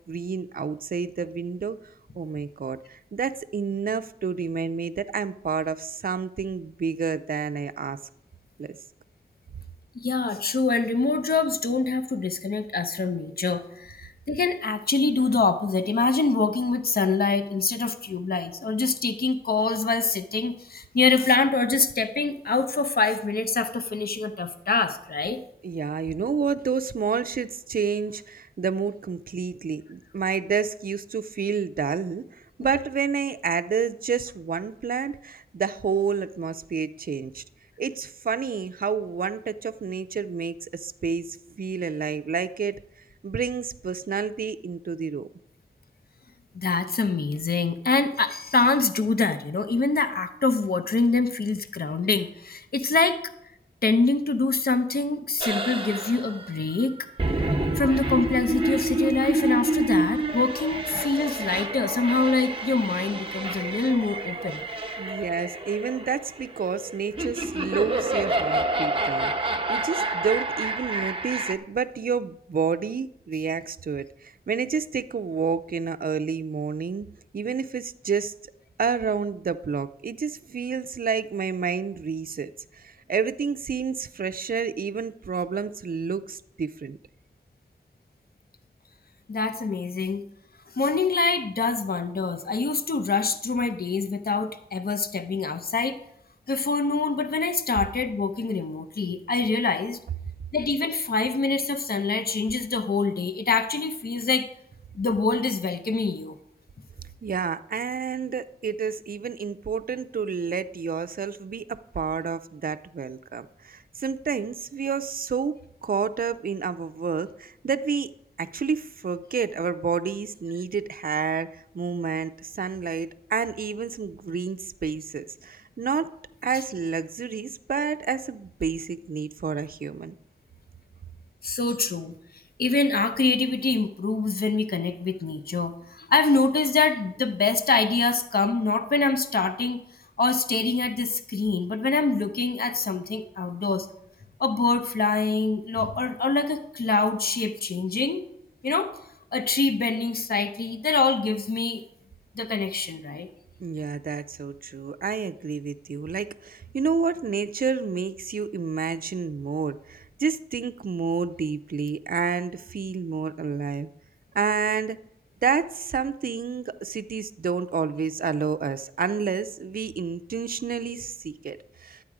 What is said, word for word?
green outside the window. Oh my god, that's enough to remind me that I'm part of something bigger than I ask. Let's Yeah, true. And remote jobs don't have to disconnect us from nature. They can actually do the opposite. Imagine working with sunlight instead of tube lights, or just taking calls while sitting near a plant, or just stepping out for five minutes after finishing a tough task, right? Yeah, you know what? Those small shits change the mood completely. My desk used to feel dull, but when I added just one plant, the whole atmosphere changed. It's funny how one touch of nature makes a space feel alive, like it brings personality into the room. That's amazing. And uh, plants do that, you know. Even the act of watering them feels grounding. It's like tending to do something simple gives you a break from the complexity of city life, and after that, working feels lighter. Somehow, like your mind becomes a little more open. Yes, even that's because nature slows your heartbeat down. You just don't even notice it, but your body reacts to it. When I just take a walk in the early morning, even if it's just around the block, it just feels like my mind resets. Everything seems fresher, even problems looks different. That's amazing. Morning light does wonders. I used to rush through my days without ever stepping outside before noon, but when I started working remotely, I realized that even five minutes of sunlight changes the whole day. It actually feels like the world is welcoming you. Yeah, and it is even important to let yourself be a part of that welcome. Sometimes we are so caught up in our work that we actually forget our bodies needed hair, movement, sunlight, and even some green spaces, not as luxuries but as a basic need for a human. So true. Even our creativity improves when we connect with nature. I've noticed that the best ideas come not when I'm starting or staring at the screen, but when I'm looking at something outdoors. A bird flying, lo- or, or like a cloud shape changing, you know, a tree bending slightly. That all gives me the connection, right? Yeah, that's so true. I agree with you. Like, you know what? Nature makes you imagine more. Just think more deeply and feel more alive. And that's something cities don't always allow us unless we intentionally seek it.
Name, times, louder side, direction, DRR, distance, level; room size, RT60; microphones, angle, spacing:
voice 1, 0.1-1.8 2.1-8.0 8.6-8.8 25.6-37.4 37.8-42.7 43.2-45.3 65.0-77.1 77.3-78.3 78.8-87.0 107.2-118.1 118.4-126.1 126.4-130.1 153.6-163.9 164.3-165.0 165.4-172.0, right 6 dB, 55° right, 11 dB, 0.5 m, -29 dB
voice 2, 9.9-25.4 46.5-53.2 53.8-56.9 57.3-64.6 89.3-90.2 90.8-96.0 96.5-100.0 100.5-104.5 104.9-106.4 131.4-132.1 132.6-139.8 140.2-143.9 144.4-148.2 148.6-148.9 149.3-151.8 152.4-153.3, left 4 dB, 60° left, 10 dB, 0.8 m, -25 dB
sound 1, 55.4-71.6, right 2 dB, 30° right, 1.1 m, -28 dB
11.5 x 8.6 x 4.8 m, 0.78 s
wide cardioid pair, 70°, 18 cm